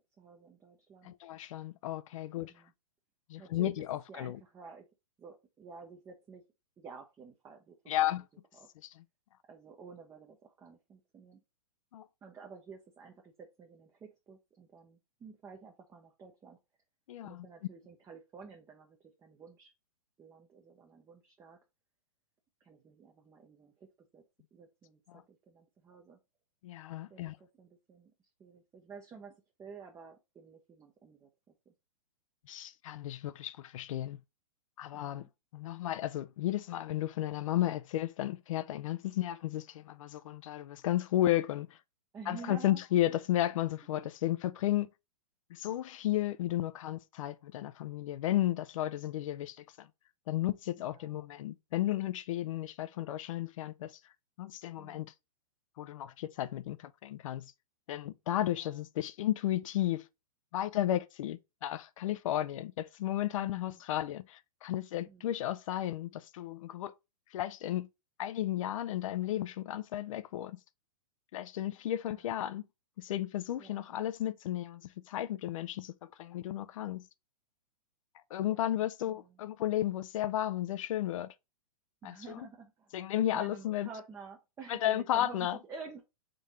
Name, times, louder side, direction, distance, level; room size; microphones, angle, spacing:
voice 1, 0.0-1.1 2.4-2.7 3.4-3.8 4.1-4.9 5.2-6.4 6.8-8.2 8.5-8.7 9.5-11.4 12.2-16.6 17.2-19.7 20.2-21.6 22.6-23.9 24.1-24.2 24.5-25.0 25.3-26.2 27.1-28.1 28.4-31.7 34.9-35.3 42.1-42.8 43.1-43.2 43.9-44.1 50.8-51.2 54.8-55.1 58.5-58.8 63.4-63.8 65.1-65.3 72.1-72.3 73.6-73.9 78.5-78.8 79.1-79.4 82.0-86.0, right 5 dB, 15° right, 0.7 m, -51 dB
voice 2, 1.0-2.5 3.3-4.4 7.9-8.2 9.0-9.1 11.9-12.0 17.1-17.5 25.1-25.2 26.6-27.4 32.5-34.2 34.8-35.3 35.5-41.7 42.3-44.9 45.5-49.9 50.3-53.9 54.4-55.1 55.8-57.5 57.9-60.0 60.5-66.9 67.3-67.9 68.2-70.6 71.3-72.6 73.0-74.8 75.1-77.1 78.3-81.3 82.0-82.5 82.9-83.9 84.7-85.6, left 13 dB, 60° left, 0.5 m, -33 dB
3.8 x 3.5 x 3.9 m
hypercardioid pair, 130°, 19 cm